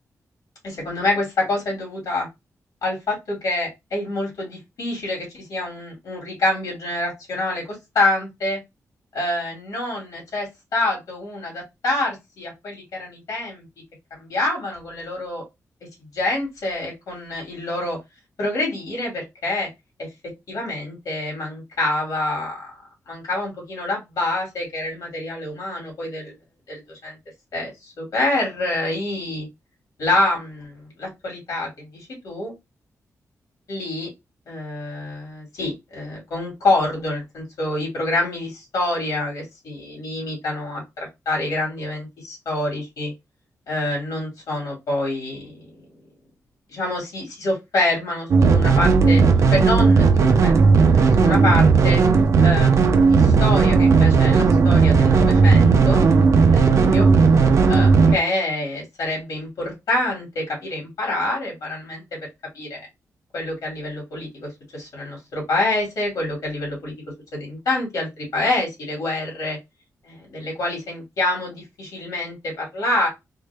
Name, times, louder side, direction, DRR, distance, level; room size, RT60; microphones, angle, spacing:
voice 1, 0.6-2.3 2.8-8.6 9.1-13.7 14.1-15.4 16.0-18.0 18.4-19.7 20.0-22.7 23.1-26.3 26.7-27.2 27.5-29.5 30.0-32.5 33.7-34.1 34.5-43.1 43.7-45.7 46.7-49.2 49.5-52.0 52.4-57.1 57.7-62.2 62.5-62.9 63.3-66.9 67.3-69.6 70.0-73.1, left 2 dB, 85° left, -1 dB, 2.1 m, -26 dB
sound 1, 48.3-58.2, right 4 dB, 60° right, 0.6 m, -15 dB
3.7 x 2.2 x 3.3 m, 0.21 s
wide cardioid pair, 135°, 6 cm